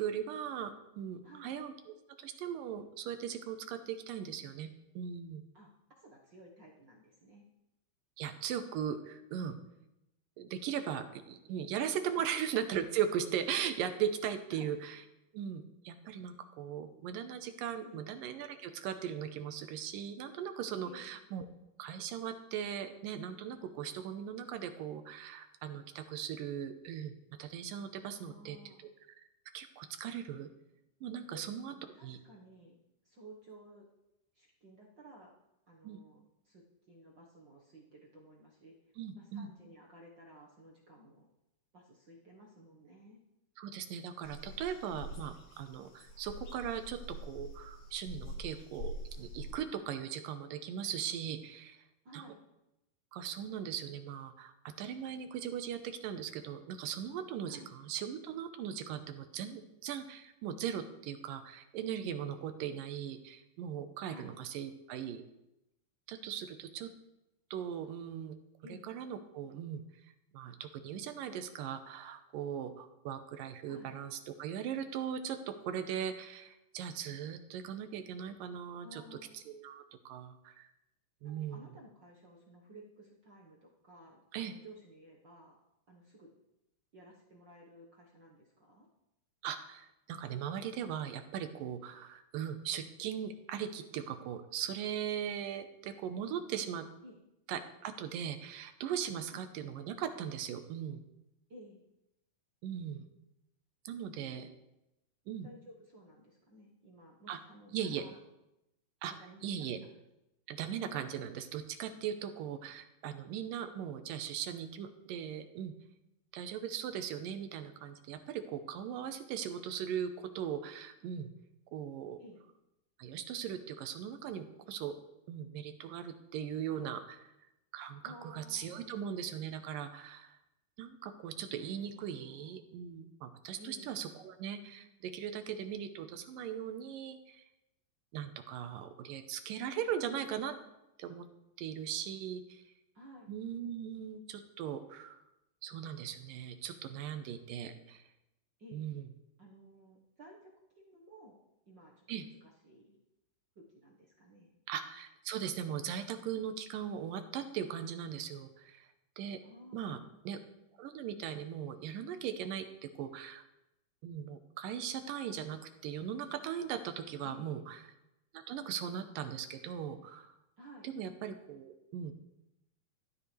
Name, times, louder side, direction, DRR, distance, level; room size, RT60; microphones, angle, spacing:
voice 1, 0.0-1.7 2.2-5.4 8.2-9.6 10.4-15.0 15.3-21.5 21.8-28.6 29.5-30.5 31.0-31.7 32.0-32.2 35.8-36.0 39.0-39.5 43.6-51.8 52.1-52.2 53.1-65.2 66.1-66.9 67.5-68.4 68.7-69.8 70.3-79.0 79.5-80.7 81.2-81.6 84.3-84.5 89.4-96.9 97.5-101.0 102.6-103.1 103.8-104.5 105.3-105.5 107.3-107.4 107.7-108.0 109.0-109.1 109.4-109.8 110.5-115.7 116.3-121.3 121.7-122.2 123.0-125.0 125.3-127.3 127.7-130.4 130.8-137.4 138.1-140.6 141.0-141.3 141.6-142.6 143.3-145.2 145.6-148.0 148.7-149.0 152.1-152.2 154.7-158.9 159.2-159.4 159.7-160.0 160.3-160.4 160.8-163.4 164.0-167.8 168.3-170.3 170.8-172.1, right 9 dB, 85° right, 8 dB, 2.5 m, -39 dB
voice 2, 1.2-1.6 5.5-7.4 12.1-12.2 14.5-14.7 17.8-18.0 20.8-21.2 28.2-28.8 31.3-31.4 31.7-32.8 33.0-33.9 34.3-35.3 35.7-41.3 41.7-43.2 52.0-52.4 57.4-57.7 64.1-64.4 68.6-68.9 73.7-73.9 78.8-79.4 81.2-85.6 85.9-86.4 86.9-88.9 97.0-97.2 99.3-99.4 101.5-101.8 104.1-104.6 105.4-108.2 109.2-109.9 122.2-122.4 128.0-129.1 131.6-132.6 133.6-134.0 142.9-143.3 148.6-148.9 149.4-151.4 151.7-153.0 153.5-154.5 159.4-160.1 167.2-167.5 170.6-170.9, equal, 55° right, -2 dB, 1.3 m, -55 dB
sound 1, 44.2-49.5, equal, 40° left, 1.6 m, -44 dB
15.0 x 12.5 x 3.3 m, 0.90 s
omnidirectional pair, 4.0 m